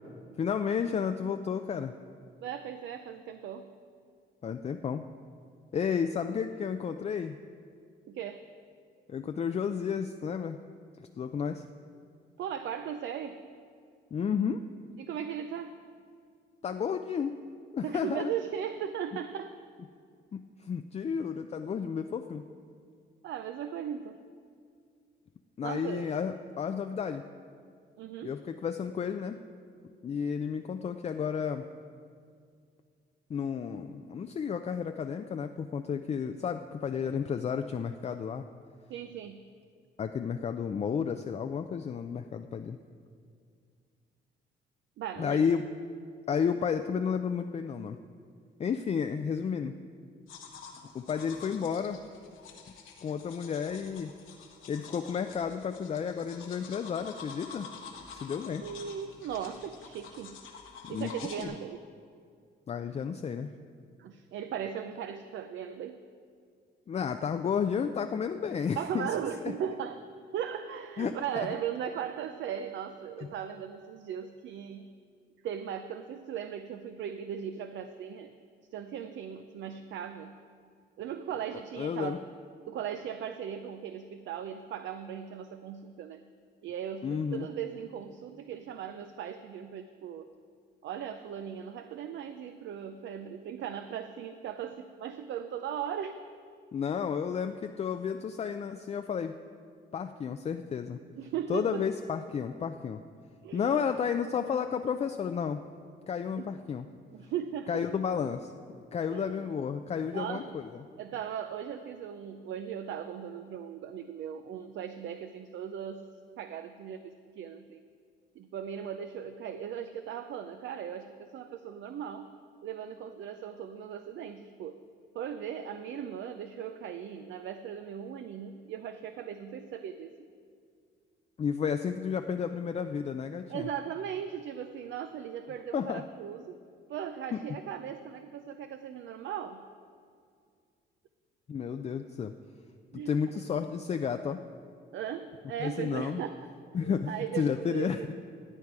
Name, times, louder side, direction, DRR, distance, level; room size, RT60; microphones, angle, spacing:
voice 1, 0.4-2.0 4.4-5.0 5.7-7.4 9.1-10.6 11.0-11.6 14.1-14.6 16.6-17.4 17.7-18.3 20.3-22.4 25.6-27.2 28.2-29.4 30.0-31.7 33.3-38.4 40.0-42.8 45.2-45.6 46.3-48.0 48.6-49.7 50.9-52.0 53.0-54.1 54.7-57.7 58.1-58.6 60.8-61.5 62.7-63.5 66.9-69.1 69.4-69.5 71.0-71.5 81.8-82.2 87.0-87.5 96.7-99.4 99.9-101.0 101.5-103.0 103.5-105.6 106.1-106.9 107.7-110.7 131.4-133.7 135.7-136.0 137.3-137.4 141.5-142.3 142.9-144.4 145.6-146.2 146.7-148.1, left 7 dB, 35° left, 7 dB, 0.4 m, -32 dB
voice 2, 2.4-3.7 8.1-8.4 12.4-13.5 15.0-15.8 17.8-19.6 23.2-24.2 25.6-26.1 28.0-28.3 38.9-39.4 45.0-45.5 58.6-60.4 60.9-61.8 64.0-66.0 68.8-70.1 70.3-74.9 75.4-78.3 78.7-80.3 81.0-82.2 82.7-86.2 86.6-90.3 90.8-96.2 101.1-101.9 103.4-103.9 106.4-106.5 107.1-107.8 109.1-109.4 110.1-110.5 111.0-116.0 116.4-117.8 118.4-122.3 122.6-124.8 125.1-130.3 133.5-136.5 136.9-139.6 142.9-143.1 144.9-146.4 146.8-148.1, right 9 dB, 70° right, 9 dB, 0.5 m, -38 dB
sound 1, 50.3-61.4, left 6 dB, 90° left, 1.5 m, -48 dB
14.5 x 8.9 x 4.8 m, 2.2 s
cardioid pair, 90°, 20 cm